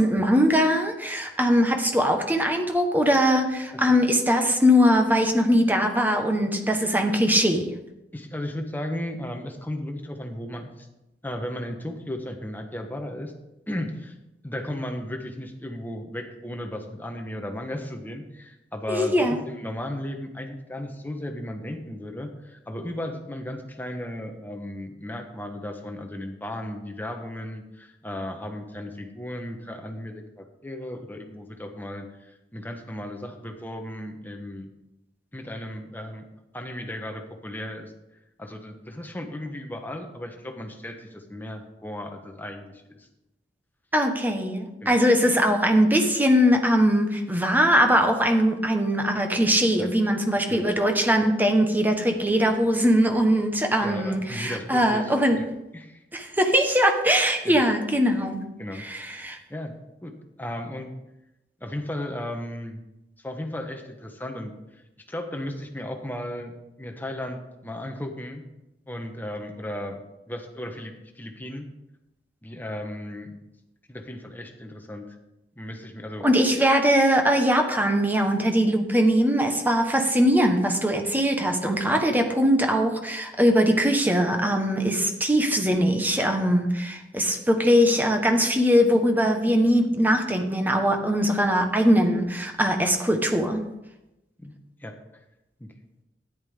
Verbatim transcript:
Manga. Ähm, hattest du auch den Eindruck oder ähm, ist das nur, weil ich noch nie da war und das ist ein Klischee? Ich, also ich würde sagen, ähm, es kommt wirklich darauf an, wo man ist. Äh, wenn man in Tokio, zum Beispiel in Akihabara ist, da kommt man wirklich nicht irgendwo weg, ohne was mit Anime oder Mangas zu sehen. Aber Ja. sonst im normalen Leben eigentlich gar nicht so sehr, wie man denken würde. Aber überall sieht man ganz kleine ähm, Merkmale davon. Also in den Bahnen, die Werbungen äh, haben kleine Figuren, ka- animierte Charaktere oder irgendwo wird auch mal eine ganz normale Sache beworben im, mit einem ähm, Anime, der gerade populär ist. Also das, das ist schon irgendwie überall, aber ich glaube, man stellt sich das mehr vor, als es eigentlich ist. Okay, Genau. also es ist auch ein bisschen ähm, wahr, aber auch ein, ein äh, Klischee, wie man zum Beispiel über Deutschland denkt, jeder trägt Lederhosen und, Ja, ähm, und jeder pusht äh, sich. und ja, Genau, ja, genau. genau. Ja, gut. Ähm, und auf jeden Fall, ähm, es war auf jeden Fall echt interessant und ich glaube, dann müsste ich mir auch mal mir Thailand mal angucken und ähm, oder was oder Philipp, die Philippinen. Wie, ähm, klingt auf jeden Fall echt interessant. Müsste ich mir, also, Und ich werde äh, Japan mehr unter die Lupe nehmen. Es war faszinierend, was du erzählt hast. Und gerade der Punkt auch über die Küche ähm, ist tiefsinnig. Ähm, ist wirklich äh, ganz viel, worüber wir nie nachdenken in our, unserer eigenen äh, Esskultur. ja. Okay.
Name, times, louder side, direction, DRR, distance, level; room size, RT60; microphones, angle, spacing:
voice 1, 0.0-7.7 18.9-19.4 43.9-55.4 56.1-58.5 58.8-59.4 76.2-93.6, equal, 10° right, 4 dB, 1.2 m, -21 dB
voice 2, 8.1-10.9 11.2-13.3 13.7-14.2 14.4-34.7 35.3-36.2 36.5-37.9 38.4-43.1 44.8-44.9 49.8-49.9 50.5-50.6 53.8-55.5 55.7-56.0 57.4-57.6 58.6-59.2 59.5-59.7 60.0-60.9 61.6-62.8 63.2-64.8 65.1-68.4 68.9-71.7 72.4-73.4 73.9-75.2 75.6-76.3 94.4-94.5 94.8-95.0 95.6-95.7, left 1 dB, 10° left, 4 dB, 1.1 m, -35 dB
13.5 x 10.5 x 3.6 m, 0.93 s
head